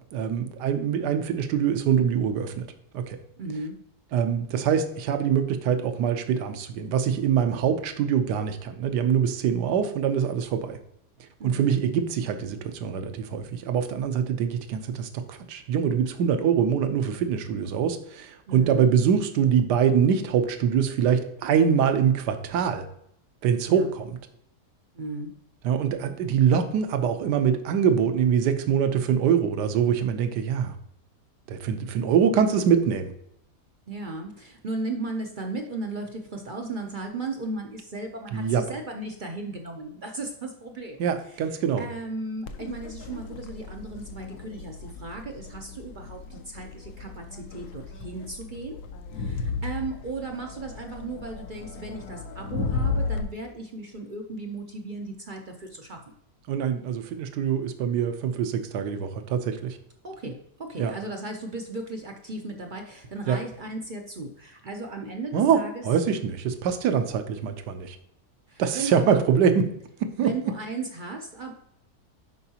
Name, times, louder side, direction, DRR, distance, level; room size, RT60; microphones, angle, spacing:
voice 1, 0.1-2.6 2.9-3.2 4.1-10.8 11.4-22.8 23.4-24.2 25.6-30.8 31.5-33.1 38.3-38.6 41.0-41.8 56.5-59.8 60.8-60.9 63.3-63.4 65.3-68.0 68.6-69.7 70.0-70.3, right 7 dB, 80° right, 8 dB, 1.4 m, -24 dB
voice 2, 3.4-3.7 11.4-11.7 18.5-18.9 23.7-23.9 24.9-25.3 33.9-41.0 41.3-48.8 49.1-56.0 60.0-65.9 68.5-69.2 70.2-71.5, right 2 dB, 55° right, 3 dB, 0.5 m, -36 dB
Crowd, 42.5-53.2, left 4 dB, 70° left, 1.2 m, -34 dB
11.0 x 4.6 x 2.8 m, 0.74 s
omnidirectional pair, 1.8 m